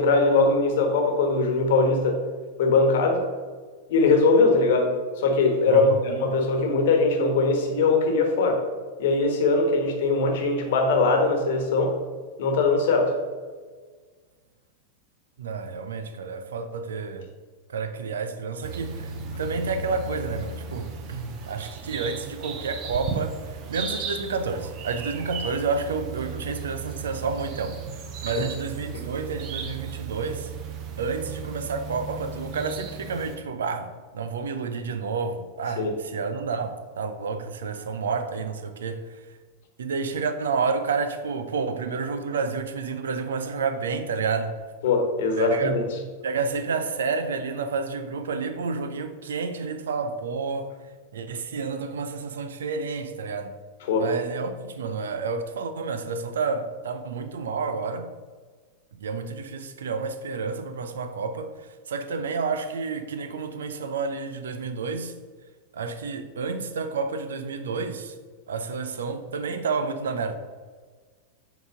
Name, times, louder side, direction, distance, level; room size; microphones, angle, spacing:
voice 1, 0.0-2.2 2.6-3.2 3.9-8.6 9.0-11.9 12.4-13.1 28.2-28.4 28.9-29.0 35.8-35.9 44.8-45.8 53.9-54.1, left 3 dB, 55° left, 1.3 m, -21 dB
voice 2, 5.7-6.0 15.4-17.3 17.7-30.5 31.0-39.2 39.8-44.6 45.4-45.8 46.2-50.7 51.1-53.5 54.0-58.1 59.0-65.1 65.7-68.2 68.5-70.3, right 4 dB, 65° right, 0.6 m, -30 dB
sound 1, 18.6-33.4, right 5 dB, 40° right, 0.8 m, -36 dB
6.8 x 4.0 x 5.1 m
figure-of-eight pair, 90°, 0 cm